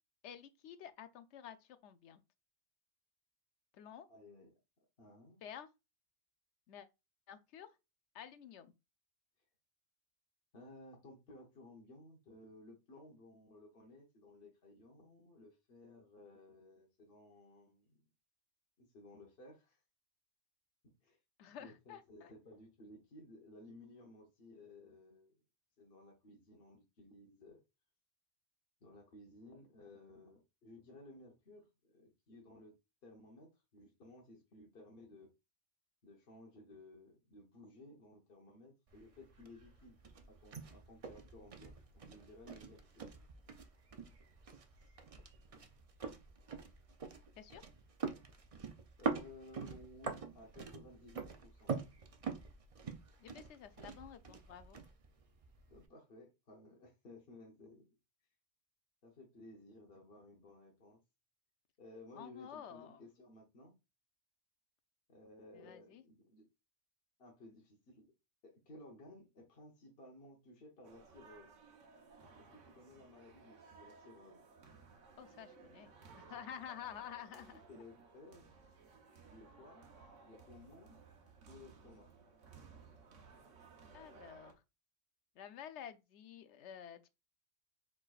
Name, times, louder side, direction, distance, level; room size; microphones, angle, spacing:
voice 1, 0.2-2.2 3.7-4.1 5.4-5.7 6.7-6.9 7.3-7.7 8.1-8.7 21.4-22.3 47.4-47.6 53.2-54.8 62.1-63.0 65.5-66.0 75.2-75.9 76.2-77.5 83.9-84.5 85.4-87.1, left 9 dB, 70° left, 0.9 m, -51 dB
voice 2, 4.1-4.5 5.0-5.4 10.5-18.0 18.8-19.8 21.0-21.2 21.6-25.4 25.8-27.6 28.8-32.8 33.0-35.3 36.0-40.0 40.3-43.1 49.0-51.7 55.7-57.9 59.0-61.0 61.8-63.8 65.1-66.4 67.2-68.1 68.4-71.5 72.4-74.4 77.7-78.5 79.3-79.9 80.2-81.0 81.5-82.1, left 2 dB, 50° left, 1.2 m, -57 dB
Footsteps outdoors wood path squeak, 38.9-55.9, right 5 dB, 45° right, 0.4 m, -45 dB
sound 1, 70.8-84.5, right 4 dB, 70° right, 1.3 m, -59 dB
4.6 x 4.6 x 2.4 m
omnidirectional pair, 1.3 m